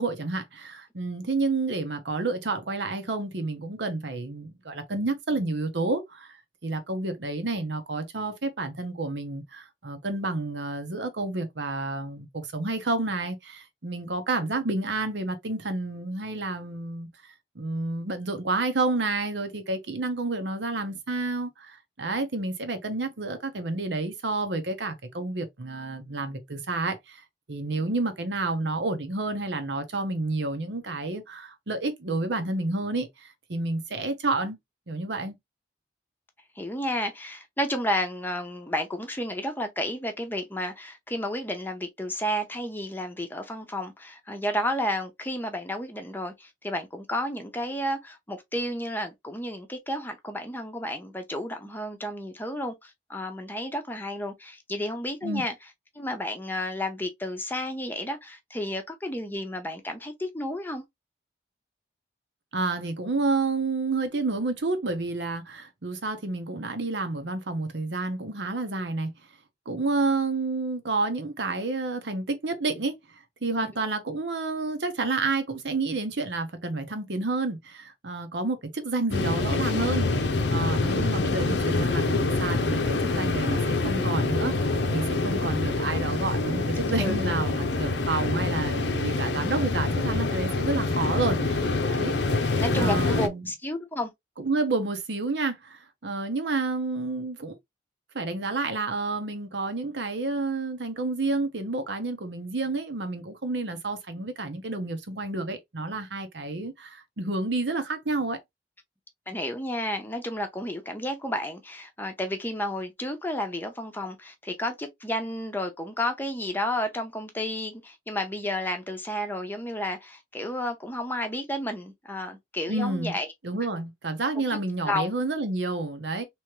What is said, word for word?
hội chẳng hạn. Ừm, thế nhưng để mà có lựa chọn quay lại hay không thì mình cũng cần phải, gọi là, cân nhắc rất là nhiều yếu tố. Thì là công việc đấy này, nó có cho phép bản thân của mình, ờ, cân bằng, ờ, giữa công việc và cuộc sống hay không này? Mình có cảm giác bình an về mặt tinh thần hay là, ừm, bận rộn quá hay không này? Rồi thì cái kỹ năng công việc nó ra làm sao? Đấy, thì mình sẽ phải cân nhắc giữa các cái vấn đề đấy so với cái cả cái công việc, ờ, làm việc từ xa ấy. Thì nếu như mà cái nào nó ổn định hơn hay là nó cho mình nhiều những cái lợi ích đối với bản thân mình hơn ấy, thì mình sẽ chọn, kiểu như vậy. Hiểu nha. Nói chung là, ờ, bạn cũng suy nghĩ rất là kỹ về cái việc mà khi mà quyết định làm việc từ xa thay vì làm việc ở văn phòng. Ờ, do đó là khi mà bạn đã quyết định rồi thì bạn cũng có những cái, ơ, mục tiêu như là cũng như những cái kế hoạch của bản thân của bạn và chủ động hơn trong nhiều thứ luôn. Ờ, mình thấy rất là hay luôn. Vậy thì không biết đó Ừm. nha, khi mà bạn, ờ, làm việc từ xa như vậy đó, thì, ờ, có cái điều gì mà bạn cảm thấy tiếc nuối không? À, thì cũng, ơ, hơi tiếc nuối một chút, bởi vì là dù sao thì mình cũng đã đi làm ở văn phòng một thời gian cũng khá là dài này, cũng, ơ, có những cái, ơ, thành tích nhất định ấy, thì hoàn toàn là cũng, ơ, chắc chắn là ai cũng sẽ nghĩ đến chuyện là phải cần phải thăng tiến hơn, ờ, có một cái chức danh gì đó rõ ràng hơn. Ờ, thế nhưng mà bây giờ thì chuyển sang làm việc từ xa thì cái chức danh này nó sẽ không còn nữa, mình sẽ không còn được ai đó gọi một cái chức danh nào là trưởng phòng hay là kể cả giám đốc gì cả, chắc chắn là cái đấy sẽ rất là khó rồi. Nói chung là cũng Ờ, buồn một xíu, đúng không? cũng hơi buồn một xíu nha. Ờ, nhưng mà, cũng phải đánh giá lại là, ờ, mình có những cái, ơ, thành công riêng, tiến bộ cá nhân của mình riêng ấy, mà mình cũng không nên là so sánh với cả những cái đồng nghiệp xung quanh được ấy. Nó là hai cái hướng đi rất là khác nhau ấy. Mình hiểu nha, nói chung là cũng hiểu cảm giác của bạn. Ờ, tại vì khi mà hồi trước á, làm việc ở văn phòng thì có chức danh, rồi cũng có cái gì đó ở trong công ty, nhưng mà bây giờ làm từ xa rồi, giống như là, kiểu, ơ, cũng hổng ai biết đến mình, ờ, kiểu giống Ừm, vậy. đúng rồi, cảm giác Một như là chút mình nhỏ bé đầu. hơn rất là nhiều, đấy.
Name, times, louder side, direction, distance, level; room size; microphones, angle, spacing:
voice 1, 0.0-6.3 6.6-17.1 17.5-27.2 27.5-34.6 34.9-35.4 55.2-55.4 62.5-69.1 69.7-72.9 73.4-80.1 80.5-92.2 92.7-93.5 94.4-97.5 98.1-108.4 122.7-123.2 123.4-126.2, right 3 dB, 85° right, 1.0 m, -30 dB
voice 2, 36.6-55.5 56.0-60.8 73.5-73.7 80.8-81.0 87.0-87.5 92.6-94.1 109.3-123.3 124.4-124.5 124.9-125.1, left 1 dB, 10° left, 0.7 m, -32 dB
sound 1, 79.1-93.3, left 3 dB, 85° left, 0.8 m, -26 dB
3.5 x 3.1 x 3.0 m
head